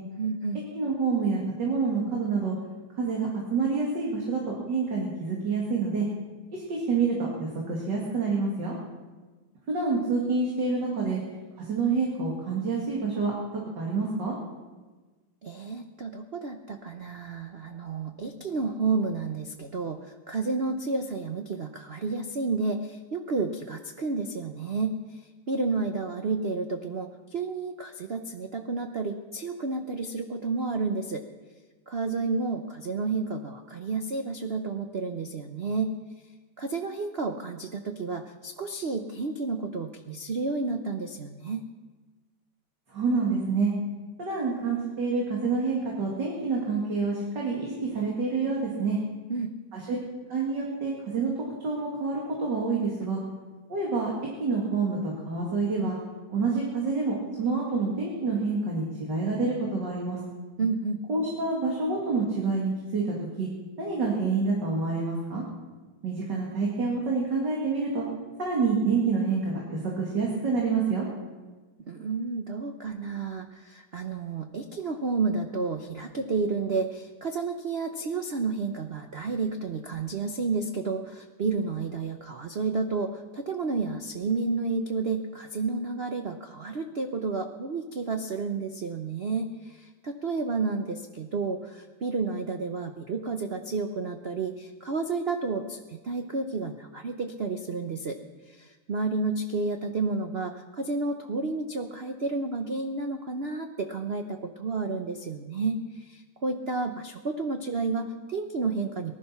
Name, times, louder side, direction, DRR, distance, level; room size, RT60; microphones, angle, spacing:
voice 1, 0.2-0.6 15.4-31.2 31.9-36.0 36.6-41.6 49.3-49.5 60.6-61.0 71.9-98.2 98.5-109.1, right 4 dB, 80° right, 5 dB, 0.5 m, -31 dB
voice 2, 0.7-2.5 3.0-4.4 4.7-6.0 6.5-8.7 9.7-11.2 11.6-13.3 13.8-14.3 42.9-43.7 44.2-49.0 49.7-50.0 50.3-51.3 51.6-53.2 53.7-54.1 54.4-56.0 56.3-60.2 61.1-63.5 63.8-65.4 66.0-68.1 68.4-71.1, right 4 dB, 55° right, -3 dB, 3.0 m, -27 dB
19.5 x 12.0 x 5.8 m, 1.3 s
omnidirectional pair, 2.3 m